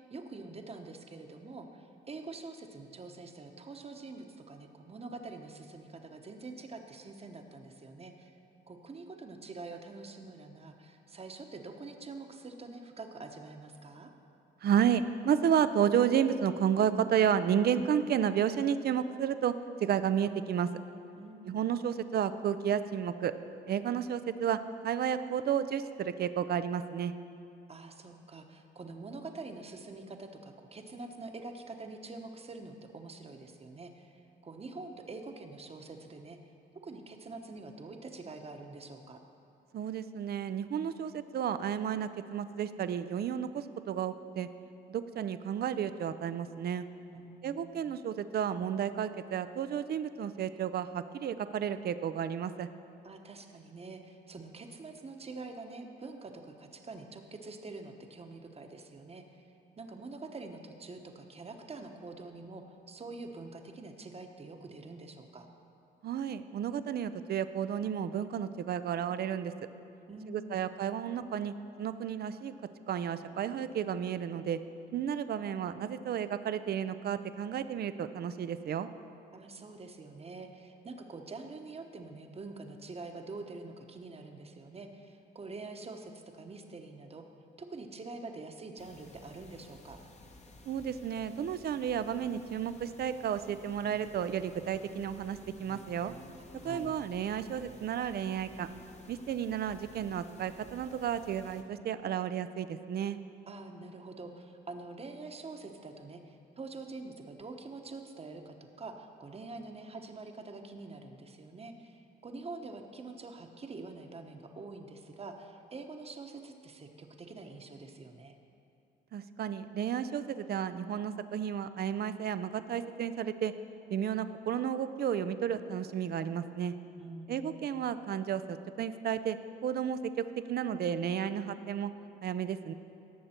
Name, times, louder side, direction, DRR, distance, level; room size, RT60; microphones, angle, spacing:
voice 1, 0.1-8.3 8.7-14.1 21.2-21.8 27.7-36.4 36.8-39.2 47.1-47.5 53.0-59.4 59.8-65.5 70.1-70.7 79.3-87.2 87.6-90.0 96.6-96.9 103.5-118.4 127.0-127.6, right 3 dB, 30° right, 5 dB, 1.1 m, -46 dB
voice 2, 14.6-20.7 21.5-23.3 23.7-27.1 39.7-44.5 44.9-46.9 47.4-52.7 66.0-69.5 70.3-72.5 72.9-74.6 74.9-78.9 90.7-96.1 96.6-98.7 99.1-103.2 119.1-123.5 123.9-126.7 127.3-129.4 129.6-131.9 132.2-132.7, right 8 dB, 55° right, 12 dB, 0.5 m, -32 dB
sound 1, 88.8-101.6, left 2 dB, 35° left, 1.1 m, -54 dB
17.5 x 6.8 x 4.4 m, 2.6 s
cardioid pair, 90°, 20 cm